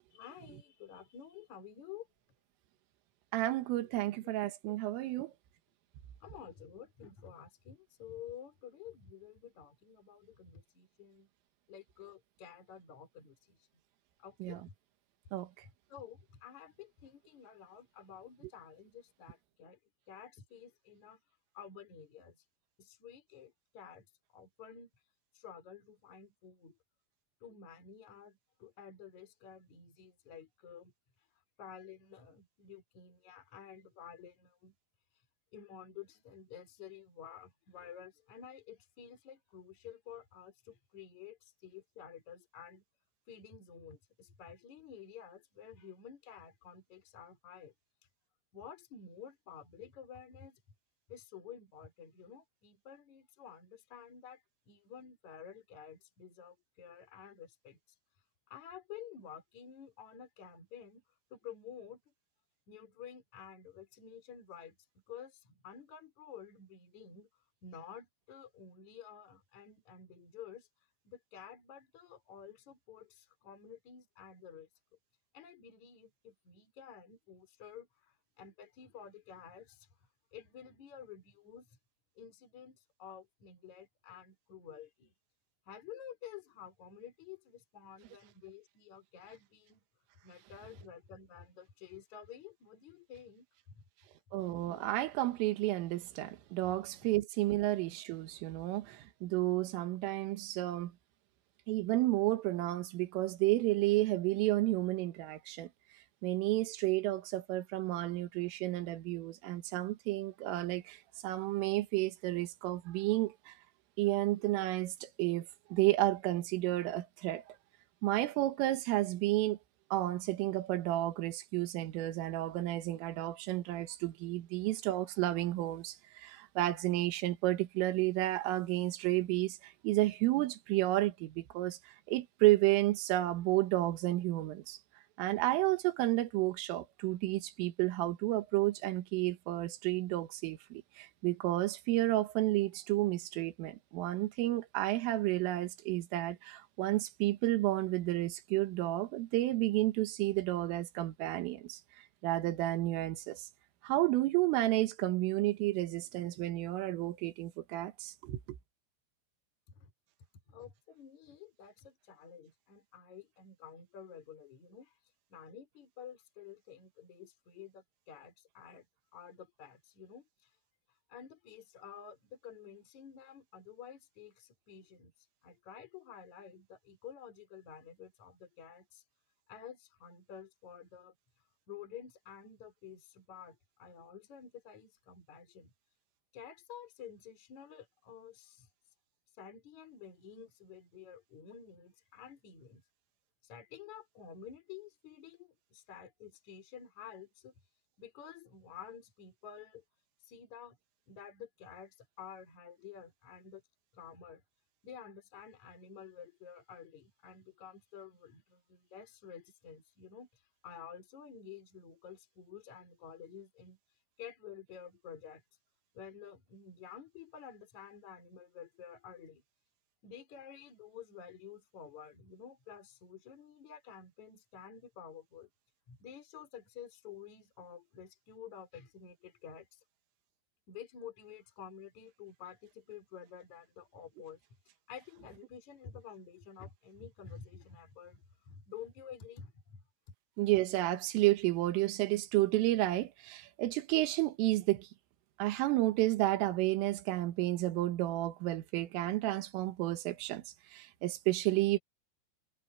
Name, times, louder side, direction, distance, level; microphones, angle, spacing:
voice 1, 0.1-2.1 6.2-11.3 11.7-13.6 14.2-14.6 15.6-19.8 20.1-21.2 21.5-22.4 22.8-24.0 24.3-24.9 25.3-26.8 27.4-30.9 31.6-34.7 35.5-42.8 43.3-47.7 48.5-50.6 51.1-57.8 58.5-61.0 61.3-62.0 62.7-64.8 65.1-67.3 67.6-70.7 71.0-74.7 75.3-79.9 80.3-81.7 82.2-85.1 85.7-89.8 90.2-93.8 159.8-159.9 160.5-165.0 165.3-168.8 169.1-170.5 171.1-175.1 175.4-179.0 179.5-181.1 181.7-185.7 186.3-188.7 189.4-192.8 193.4-197.5 198.0-199.8 200.2-200.8 201.1-203.6 203.9-204.4 204.8-213.8 214.2-215.4 215.9-219.4 220.0-225.5 225.9-229.8 230.7-234.4 234.9-239.8, left 8 dB, 40° left, 4.5 m, -51 dB
voice 2, 3.3-5.3 14.4-14.6 15.3-15.5 94.3-100.9 101.7-105.7 106.2-111.0 111.2-113.5 114.0-115.5 115.7-117.4 118.0-119.6 119.9-131.8 132.1-134.8 135.2-151.8 152.2-153.4 153.8-158.4 240.4-244.9 245.4-250.4 250.7-251.8, right 17 dB, 80° right, 4.1 m, -31 dB
omnidirectional pair, 5.9 m